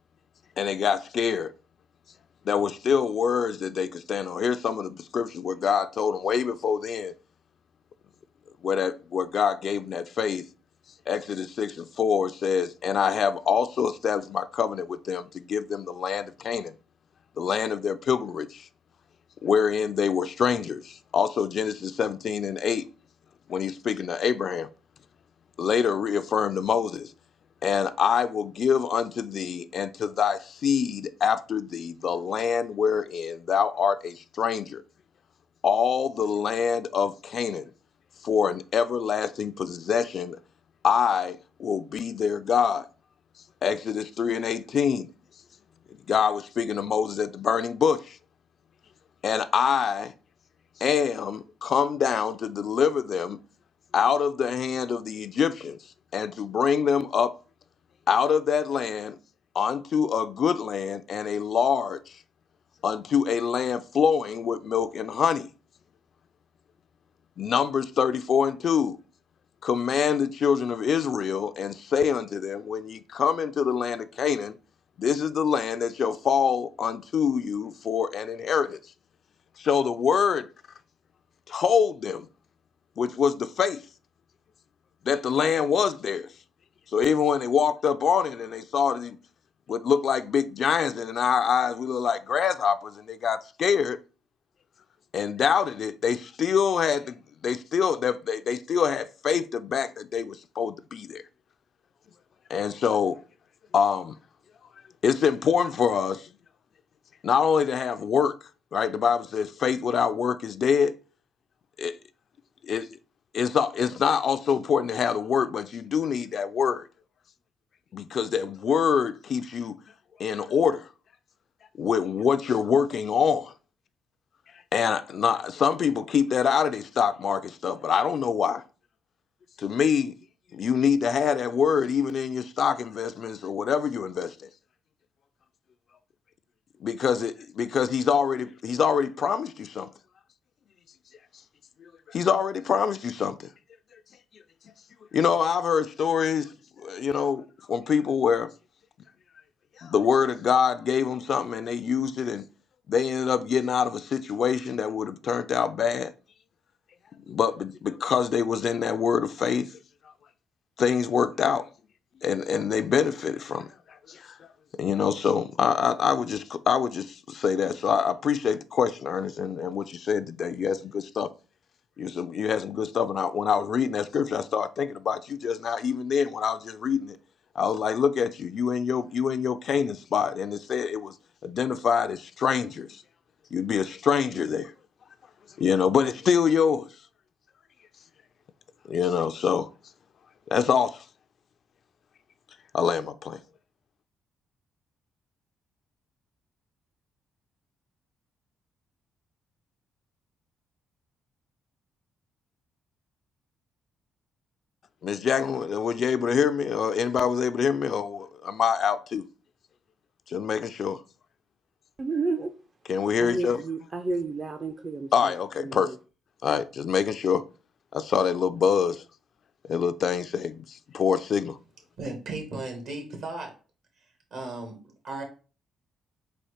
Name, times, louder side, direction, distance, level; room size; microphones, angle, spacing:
voice 1, 0.6-1.5 2.5-7.1 8.6-10.5 11.1-16.7 17.4-18.7 19.4-22.9 23.5-24.7 25.6-27.1 27.6-34.8 35.6-37.7 38.2-40.4 40.8-42.9 43.6-45.1 46.1-48.2 49.2-50.1 50.8-53.4 53.9-55.8 56.1-57.4 58.1-59.2 59.6-62.2 62.8-65.5 67.4-69.0 69.6-74.6 75.0-78.8 79.6-80.5 81.5-82.3 83.0-83.8 85.1-86.3 86.9-89.2 89.7-94.0 95.1-97.2 97.4-101.2 102.5-103.2 103.7-104.2 105.0-106.3 107.2-108.4 108.7-111.0 111.8-112.0 112.6-113.0 113.3-116.9 117.9-119.8 120.2-120.9 121.8-123.5 124.7-128.6 129.6-130.1 130.5-134.3 136.8-139.9 142.1-143.5 145.1-148.5 149.8-152.4 152.9-156.1 157.3-159.8 160.8-161.7 162.2-164.3 164.8-171.3 172.0-177.2 177.6-181.1 181.4-183.0 183.5-184.7 185.6-186.9 188.9-189.7 190.5-191.0 192.7-193.4 205.0-209.2 210.3-211.0 212.9-213.6 215.1-215.9 216.4-217.4 217.9-219.0 219.7-221.6, left 7 dB, 60° left, 0.3 m, -25 dB
voice 2, 212.0-212.5 213.2-215.3 215.6-215.9, right 3 dB, 35° right, 0.4 m, -31 dB
voice 3, 222.0-223.5 224.3-224.8 225.0-225.2, right 2 dB, 70° right, 1.7 m, -35 dB
4.3 x 2.5 x 4.8 m
cardioid pair, 90°, 0 cm